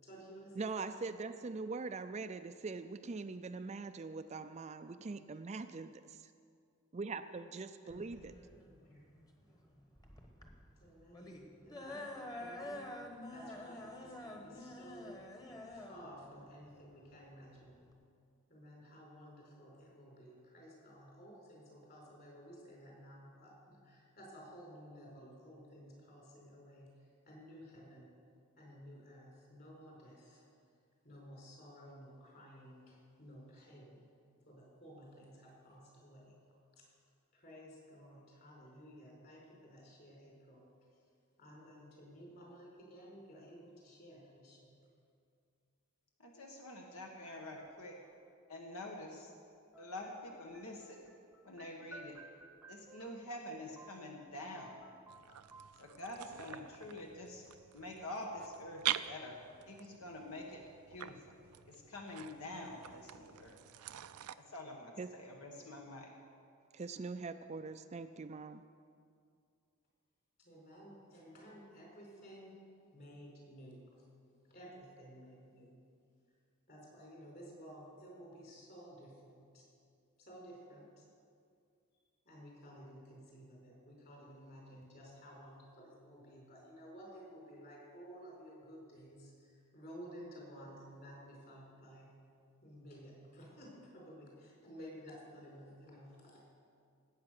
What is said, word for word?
What you was No, saying? I said that's in the word. I read it. It said we can't even imagine with our mind. We can't imagine this. We have to just believe it. To imagine imagine imagine that's what it says here. It's so far from anything we can imagine. And then how wonderful it will be. Praise God. All things will pass away. Well, we say that now, but that's a whole new level of all things passing away. A new heaven and a new earth. No more death, no more sorrow, no crying, no pain, for the former things have passed away. Praise God. Hallelujah. Thank you for that share, April. I'm going to mute my mic again. If you're able to share, please share. I just want to jump in right quick and notice a lot of people miss it when they read it. This new heaven is coming down. So God is going to truly just make all this earth better. He's going to make it beautiful. It's coming down, this new earth. That's all I want to His, say. I rest my mic. his new headquarters. Thank you, Mom. Amen. Amen. Everything made new. Everything made new. That's why, you know, this world, it will be so different. So different. And we can't even conceive of it. We can't even imagine just how wonderful it will be. But you know what? It will be like all of your good days rolled into one and magnified by a million, probably. And maybe that's not enough, enough.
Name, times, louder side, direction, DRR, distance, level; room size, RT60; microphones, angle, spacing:
voice 1, 0.0-1.4 8.0-9.1 10.8-11.4 11.6-12.1 12.4-12.9 13.3-15.2 15.7-17.8 18.5-28.1 28.6-30.4 31.0-34.1 34.4-36.4 36.8-36.9 37.3-40.6 41.4-44.7 70.4-72.6 72.9-73.8 74.5-75.8 76.7-79.7 80.2-81.0 82.2-92.1 92.6-96.5, equal, 45° left, -2 dB, 4.7 m, -54 dB
voice 2, 0.6-6.3 6.9-8.3 65.0-65.1 66.7-68.6, right 4 dB, 30° right, 10 dB, 0.4 m, -42 dB
sound 1, 7.9-17.9, left 1 dB, 15° left, 1.3 m, -48 dB
voice 3, 46.2-47.9 48.5-49.3 49.8-51.0 51.4-52.1 52.7-54.8 55.8-57.4 57.7-59.3 59.6-60.6 60.9-61.2 61.6-63.6 64.5-66.1, left 1 dB, 80° left, 1 dB, 1.5 m, -47 dB
sound 2, 47.1-48.1 49.7-54.3 54.6-56.7, right 2 dB, 5° right, 0.8 m, -58 dB
sound 3, 55.1-64.3, right 12 dB, 85° right, 0.5 m, -45 dB
18.5 x 8.6 x 6.6 m, 2.3 s
head